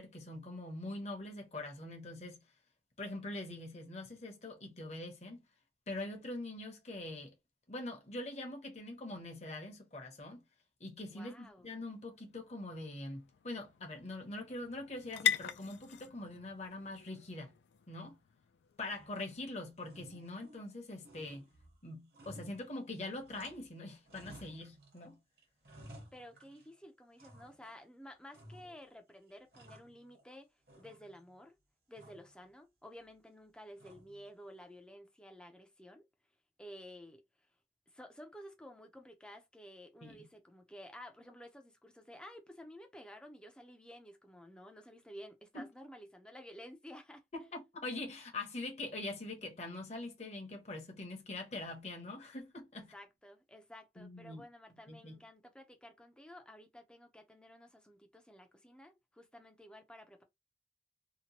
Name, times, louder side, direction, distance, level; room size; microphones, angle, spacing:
voice 1, 0.0-2.4 3.0-5.4 5.9-7.3 7.7-10.4 10.8-17.5 17.9-18.2 18.8-21.5 21.8-25.2 40.0-40.2 45.5-45.7 47.3-52.9 54.0-54.4 54.9-55.2, left 2 dB, 40° left, 0.8 m, -43 dB
voice 2, 11.1-11.7 26.1-30.5 30.8-31.5 31.9-36.1 36.6-37.5 37.9-47.2 52.9-60.2, equal, 5° left, 0.4 m, -53 dB
sound 1, 11.6-19.5, left 8 dB, 75° left, 0.3 m, -41 dB
sound 2, 18.9-19.5 19.8-20.8 21.0-23.8 24.1-25.1 25.4-26.8 27.2-27.9 28.3-29.0 29.3-30.4 30.7-31.4 31.9-32.4 33.8-34.3, right 1 dB, 60° right, 1.1 m, -56 dB
2.8 x 2.1 x 2.8 m
head